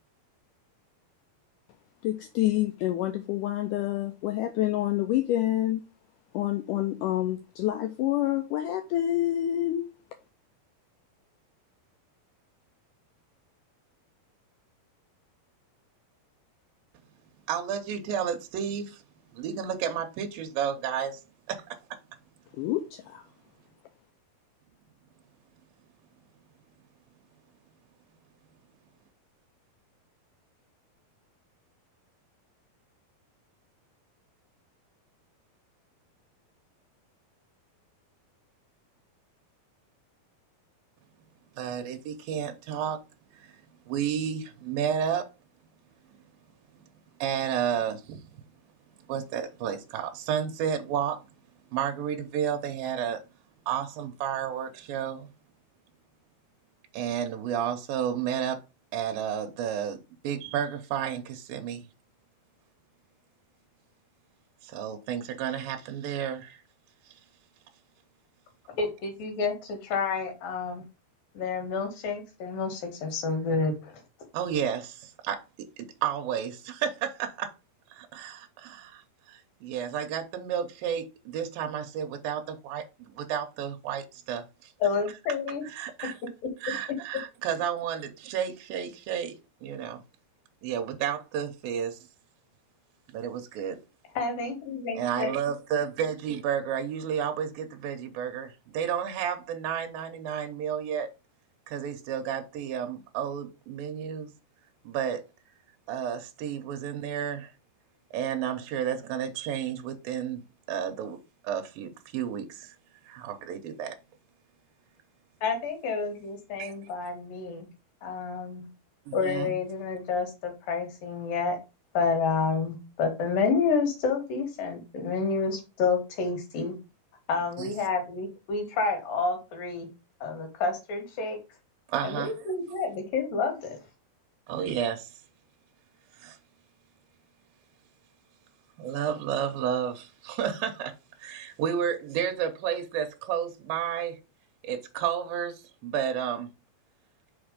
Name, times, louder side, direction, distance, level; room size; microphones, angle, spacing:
voice 1, 2.0-5.8 6.3-9.9 22.5-23.2, left 13 dB, 90° left, 1.8 m, -27 dB
voice 2, 17.5-19.0 19.3-21.2 21.5-21.8 41.5-43.0 43.3-43.6 43.9-45.3 47.2-48.2 49.1-51.2 51.7-53.2 53.7-55.3 56.9-58.6 58.9-61.8 64.6-66.6 74.3-77.5 77.9-84.7 85.6-86.2 86.6-90.0 90.6-92.0 93.1-93.8 95.0-101.1 101.7-104.3 104.8-105.2 105.9-107.5 108.1-110.4 110.7-111.2 111.4-112.8 113.1-114.0 116.6-116.7 119.1-119.6 127.6-127.7 131.9-132.3 134.5-135.1 136.2-136.4 138.8-144.2 144.6-146.5, right 8 dB, 75° right, 2.4 m, -31 dB
voice 3, 68.8-70.9 71.3-73.9 84.8-85.6 94.2-95.3 115.4-117.7 118.0-118.7 119.1-121.6 121.9-126.8 127.3-129.9 130.2-131.4 132.0-133.8, left 4 dB, 70° left, 3.2 m, -29 dB
5.5 x 4.5 x 5.1 m
omnidirectional pair, 4.4 m